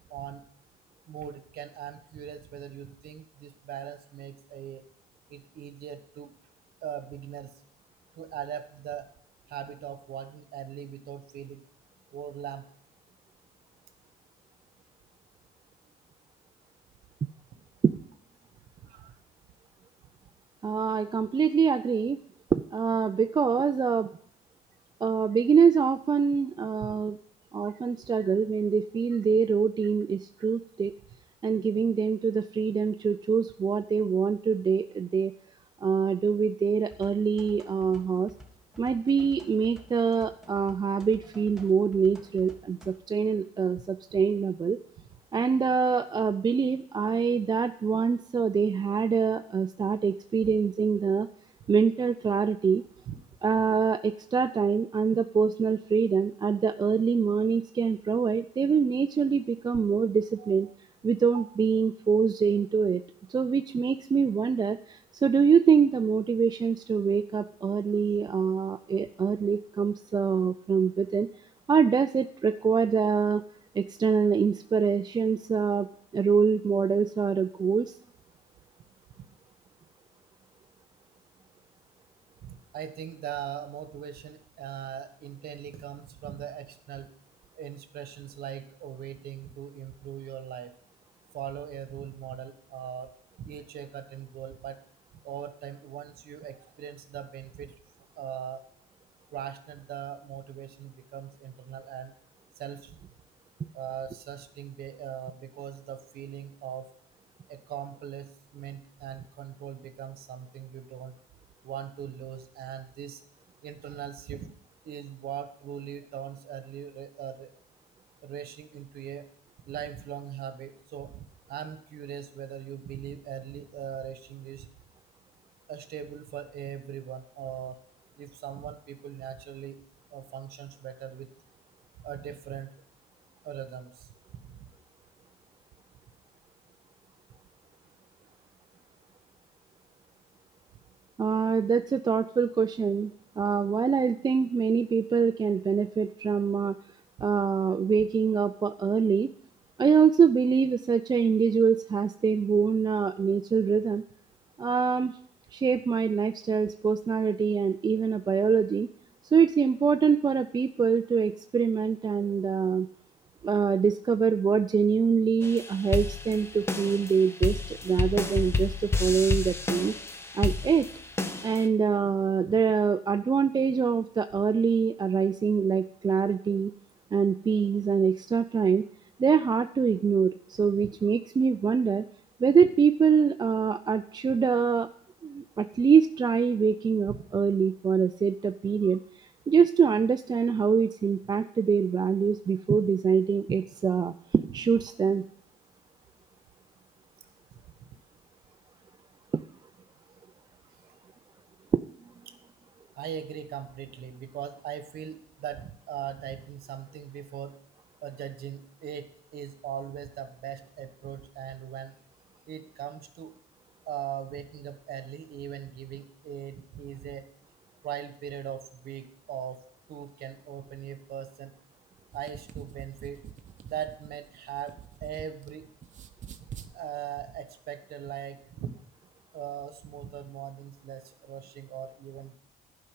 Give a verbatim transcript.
on mood can I'm curious whether you think this balance makes a, it easier to uh, beginners to adapt the habit of walking early without feeling overwhelmed. Uh, I completely agree uh, because uh, uh, beginners often uh, often struggle when they feel their routine is too strict and giving them to the freedom to choose what they want to de- they uh, do with their early uh, hours might be make the uh, habit feel more natural and sustain, uh, sustainable and uh, uh, believe I that once uh, they had uh, uh, start experiencing the mental clarity, uh, extra time and the personal freedom at the early mornings can provide, they will naturally become more disciplined without being forced into it. So, which makes me wonder. So, do you think the motivations to wake up early, uh, e- early comes uh, from within, or does it require the external inspirations, uh, role models, or goals? I think the motivation uh, internally comes from the external inspirations like waiting to improve your life, follow a role model, or reach a certain goal. But over time, once you experience the benefits, uh, rational the motivation becomes internal and self uh, sustaining be, uh, because the feeling of accomplishment and control becomes something you don't want to lose, and this internal shift is what truly turns early re- uh, re- rushing into a lifelong habit. So I'm curious whether you believe early uh, rushing is uh, stable for everyone, or if someone people naturally uh, functions better with uh, different rhythms. Uh, that's a thoughtful question. Uh, while I think many people can benefit from uh, uh, waking up early, I also believe such a individuals has their own uh, natural rhythm, um, shape my lifestyles, personality, and even a biology. So it's important for a people to experiment and uh, uh, discover what genuinely helps them to feel their best rather than just following the trend and it and uh, the advantage of the early rising like clarity and peace and extra time they're hard to ignore so which makes me wonder whether people uh, at- should uh, at least try waking up early for a set a period just to understand how it's impacted their values before deciding it's uh, suits them. I agree completely because I feel that uh, typing something before uh, judging it is always the best approach. And when it comes to uh, waking up early, even giving it is a trial period of week of two can open a person eyes to benefit that might have every uh, expected like uh, smoother mornings, less rushing, or even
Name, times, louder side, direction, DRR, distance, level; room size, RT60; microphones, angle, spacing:
voice 1, 0.1-0.4 1.1-4.8 5.3-6.3 6.8-7.5 8.2-9.1 9.5-11.6 12.1-12.7 18.8-19.1 26.8-26.9 27.6-27.7 28.2-28.3 30.4-30.5 53.1-53.2 60.4-60.5 61.3-61.5 82.4-87.1 87.6-90.7 91.3-93.1 93.4-94.8 95.2-97.7 98.2-98.6 99.3-102.1 102.6-103.0 103.7-106.9 107.5-111.1 111.6-113.2 113.6-114.5 114.8-117.5 118.2-119.3 119.6-124.7 125.7-127.8 128.2-129.8 130.1-131.3 132.0-132.7 133.4-134.1 134.4-134.7 147.2-147.3 187.1-187.2 188.8-188.9 203.0-207.5 208.0-212.0 212.5-213.3 213.9-217.3 217.8-219.6 219.9-221.5 222.1-223.2 223.6-224.7 225.0-225.7 226.7-228.7 229.3-232.4, right 10 dB, 65° right, 10 dB, 1.3 m, -40 dB
voice 2, 20.6-22.2 22.5-24.1 25.0-27.2 27.5-30.9 31.4-35.3 35.8-38.3 38.8-44.8 45.3-51.3 51.7-52.8 53.4-60.7 61.0-63.0 63.3-71.3 71.7-73.4 73.7-75.9 76.1-78.0 141.2-143.1 143.4-146.7 147.2-149.3 149.8-154.0 154.6-155.1 155.5-158.9 159.3-162.9 163.4-169.9 170.3-170.9 171.4-176.7 177.1-178.8 179.2-182.0 182.4-184.9 185.2-195.2 201.7-201.8, right 6 dB, 25° right, 9 dB, 0.4 m, -25 dB
sound 1, 36.9-43.0, equal, 5° right, 1.7 m, -52 dB
sound 2, 165.4-171.7, left 3 dB, 15° left, 0.8 m, -30 dB
sound 3, 222.0-225.5 225.8-226.7, right 8 dB, 45° right, 0.9 m, -45 dB
11.0 x 5.5 x 7.6 m, 0.62 s
cardioid pair, 110°, 17 cm